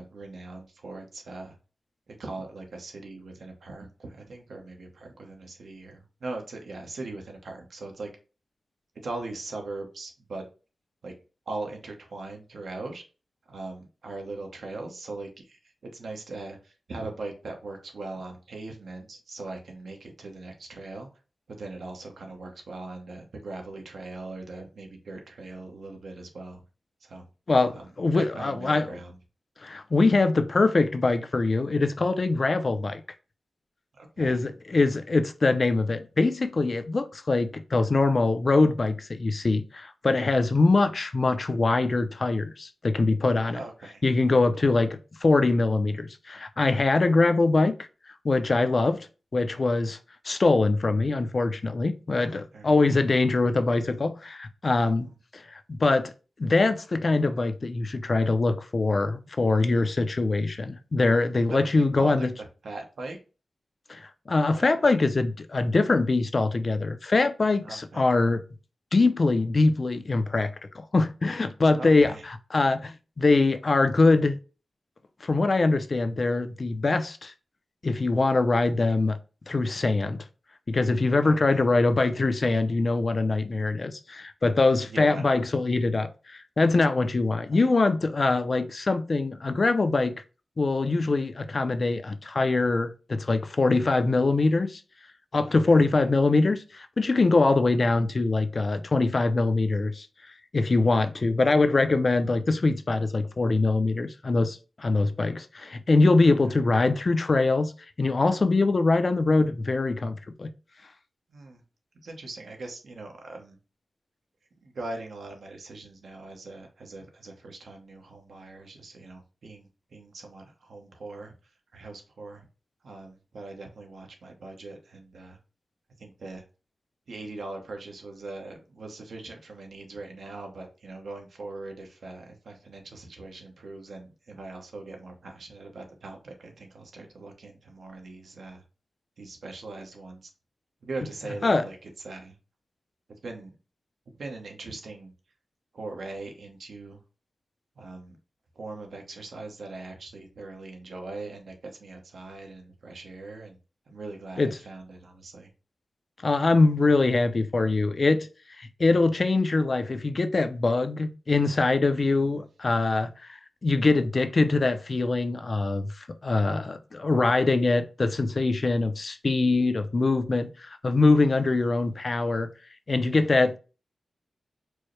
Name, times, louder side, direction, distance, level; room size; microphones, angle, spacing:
voice 1, 0.0-1.6 2.1-8.1 9.0-10.5 11.0-11.1 11.5-13.0 13.5-21.1 21.5-26.6 27.0-27.2 27.7-27.9 28.1-29.2 33.9-34.4 43.5-44.0 52.2-52.7 55.0-55.1 61.4-61.7 61.9-63.2 64.5-64.7 67.6-68.0 71.8-72.2 81.2-81.6 84.8-85.2 87.3-87.7 95.4-95.5 100.9-101.1 106.2-106.3 111.3-111.6 112.0-113.6 114.6-121.3 121.7-122.5 122.8-125.4 126.0-126.4 127.1-138.6 139.2-140.3 140.8-142.4 143.2-143.5 144.2-145.1 145.7-147.0 147.8-148.2 148.5-153.6 153.9-155.5 162.1-162.4, right 2 dB, 85° right, 0.9 m, -40 dB
voice 2, 27.5-29.0 29.6-33.0 34.2-43.6 44.0-47.8 48.2-49.1 49.3-50.0 50.2-56.1 56.4-62.3 63.9-68.4 68.9-72.1 72.5-74.4 75.2-77.3 77.8-79.2 79.5-80.3 80.7-90.2 90.6-94.8 95.3-100.1 100.5-107.7 108.0-110.5 141.4-141.6 154.4-154.5 156.2-158.3 158.6-172.5 172.9-173.6, left 3 dB, 40° left, 0.4 m, -23 dB
4.6 x 2.1 x 3.0 m
wide cardioid pair, 150°, 0 cm